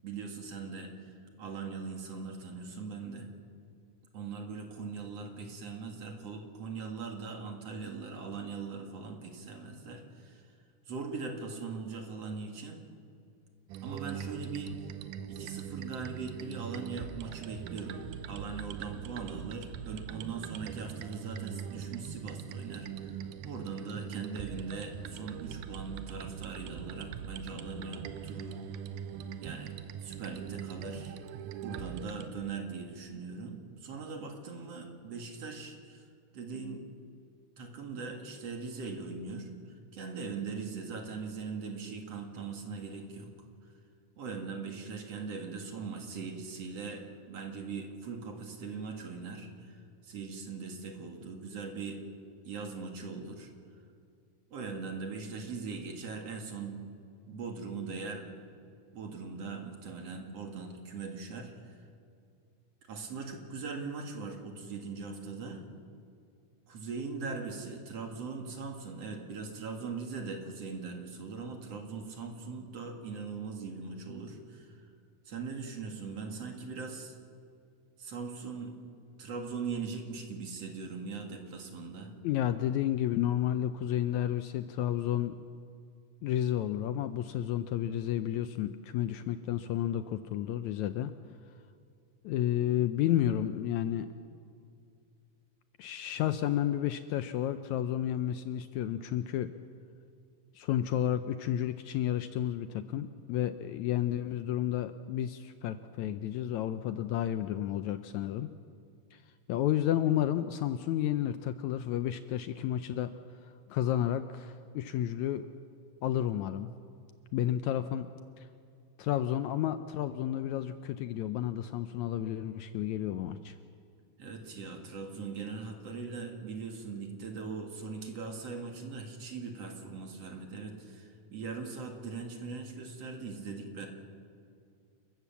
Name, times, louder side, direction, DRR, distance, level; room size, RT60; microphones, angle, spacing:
voice 1, 0.0-3.3 4.1-10.5 10.9-12.8 13.8-14.7 15.3-28.6 29.4-29.7 30.0-31.2 31.6-36.1 36.3-36.8 37.6-43.3 44.2-52.0 52.4-53.5 54.5-56.8 57.3-58.4 58.9-61.8 62.9-65.7 66.7-74.8 75.3-77.1 78.0-78.7 79.2-82.1 124.2-133.9, right 4 dB, 55° right, 3 dB, 2.9 m, -40 dB
sound 1, 13.7-32.3, right 9 dB, 80° right, 2.2 m, -42 dB
voice 2, 82.2-85.4 86.2-91.1 92.2-94.1 95.8-99.5 100.5-108.5 109.1-109.2 109.5-113.1 113.7-115.5 116.0-116.7 117.3-118.1 118.4-118.5 119.0-123.5, left 11 dB, 75° left, 10 dB, 1.8 m, -31 dB
29.5 x 14.0 x 7.4 m, 2.4 s
omnidirectional pair, 3.7 m